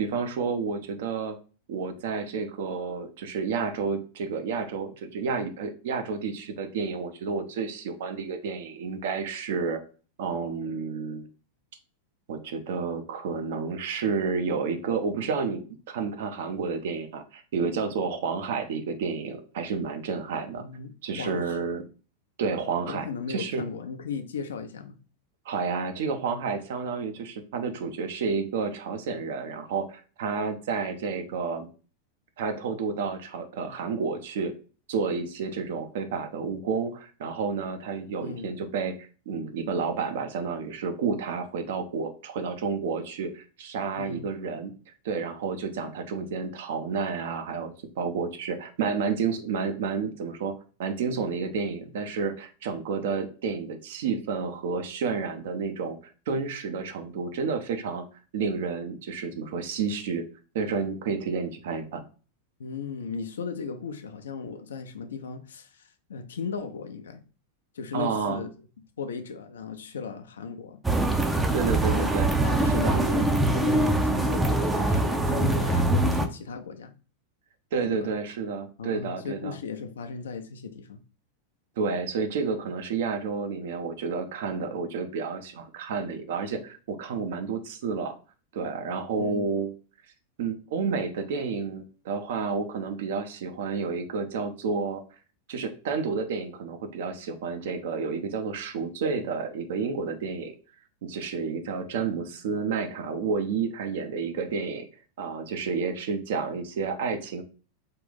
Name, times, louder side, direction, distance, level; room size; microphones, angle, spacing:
voice 1, 0.0-1.4 1.7-9.8 10.2-11.3 12.3-20.6 21.0-21.8 22.4-23.7 25.5-31.7 32.4-34.5 34.9-44.7 45.0-50.5 50.8-56.0 56.3-58.0 58.3-60.2 60.5-62.0 67.9-68.4 71.5-72.3 72.6-73.0 77.7-79.6 81.8-88.2 88.5-89.7 90.4-95.0 95.5-100.5 101.0-104.9 105.2-107.4, right 5 dB, 55° right, 0.5 m, -30 dB
voice 2, 20.6-21.8 22.9-25.0 38.2-38.5 44.0-44.2 62.6-67.2 67.7-68.5 69.0-70.8 71.9-72.1 72.4-76.9 77.9-78.1 78.8-81.0 89.2-89.4, left 5 dB, 65° left, 0.5 m, -36 dB
sound 1, 70.8-76.3, right 2 dB, 10° right, 0.4 m, -23 dB
3.7 x 2.5 x 3.7 m
figure-of-eight pair, 90°, 0 cm